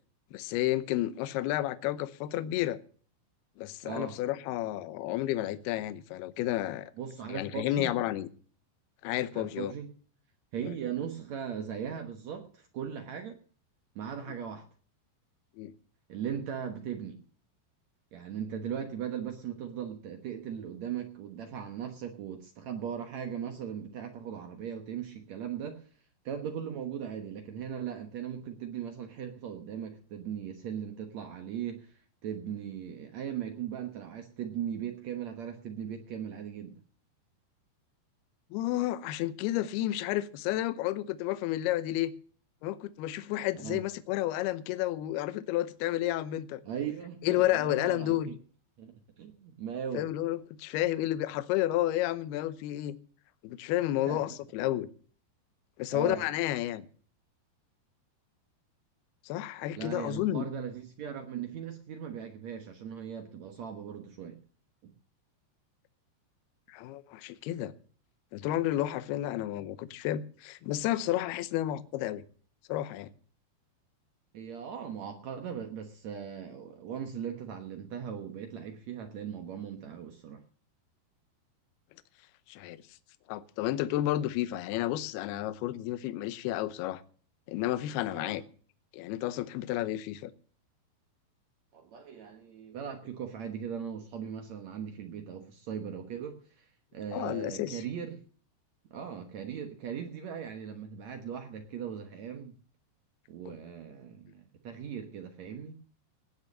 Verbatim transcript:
بس هي يمكن اشهر لعبة على الكوكب في فترة كبيرة. بس انا اه بصراحة عمري ما لعبتها يعني، فلو كده بص، عارف يعني فهمني هي بابجي؟ عبارة عن ايه. عارف عارف بابجي اه. بابجي؟ هي نسخة زيها بالظبط في كل حاجة، ما عدا حاجة واحدة، مم. اللي انت بتبني. يعني انت دلوقتي بدل بس ما تفضل ت- تقتل اللي قدامك وتدافع عن نفسك وتستخبى ورا حاجة مثلا بتاع، تاخد عربية وتمشي، الكلام ده الكلام ده كله موجود عادي. لكن هنا لا، انت هنا ممكن تبني مثلا حيطة قدامك، تبني سلم تطلع عليه، تبني ايا ما يكون بقى. انت لو عايز تبني بيت كامل هتعرف تبني بيت كامل عادي جدا. اه عشان كده في مش عارف، اصل انا عمري كنت بفهم اللعبة دي ليه. انا كنت بشوف واحد زي اه ماسك ورقة وقلم كده، وعارف انت لو انت بتعمل ايه يا عم انت؟ ايوه ايه الورقة الله ينور والقلم دول؟ عليك. فاهم مقاول. اللي هو أنا ما كنتش فاهم ايه اللي بي... حرفيا اه ايه يا عم المقاول فيه ايه؟ ما كنتش فاهم الموضوع اصلا في الاول. بس هو ده اه معناها يعني. صح حاجه لا، كده هي اظن. الحوار ده لذيذ فيها، رغم ان في ناس كتير ما بيعجبهاش عشان هي بتبقى صعبة برضه شوية. اه عشان كده أنا طول عمري اللي هو حرفيا لا انا ما, ما كنتش فاهم. بس انا بصراحه بحس انها معقده قوي صراحه يعني. هي اه معقدة، ب- بس وانس اللي انت اتعلمتها وبقيت لعيب فيها هتلاقي الموضوع ممتع قوي الصراحة. مش عارف. طب طب انت بتقول برضو فيفا، يعني انا بص انا فورت دي ما في- ماليش فيها قوي بصراحه. انما فيفا انا معاك. يعني انت اصلا بتحب تلعب ايه في فيفا؟ والله يعني بلعب كيك اوف عادي كده انا واصحابي مثلا عندي في البيت او في السايبر او كده. اه آه الاساسي. كارير. اه كارير كارير دي بقى يعني لما تبقى قاعد لوحدك كده وزهقان وتغيير كده، فاهمني؟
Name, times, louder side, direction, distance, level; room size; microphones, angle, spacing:
voice 1, 0.3-2.8 3.6-6.9 7.3-8.3 9.0-9.7 10.7-10.8 15.6-15.7 38.5-42.1 42.6-46.6 47.2-48.3 49.9-53.0 53.4-54.9 55.8-56.9 59.3-60.5 66.7-67.7 68.3-72.2 72.7-73.1 82.5-82.8 83.3-87.0 87.5-88.4 88.9-90.3 97.1-97.8, left 14 dB, 75° left, 2.5 m, -31 dB
voice 2, 3.8-4.1 7.0-7.9 9.3-9.9 10.5-13.4 13.9-14.6 16.1-17.2 18.1-25.8 26.2-31.9 32.2-36.7 43.6-43.8 46.6-48.3 48.8-50.1 54.0-54.2 55.9-56.2 59.8-64.4 64.8-64.9 74.3-80.4 88.1-88.4 91.7-98.2 98.9-102.5 103.3-105.8, right 8 dB, 85° right, 1.5 m, -38 dB
18.5 x 6.8 x 7.4 m
omnidirectional pair, 5.2 m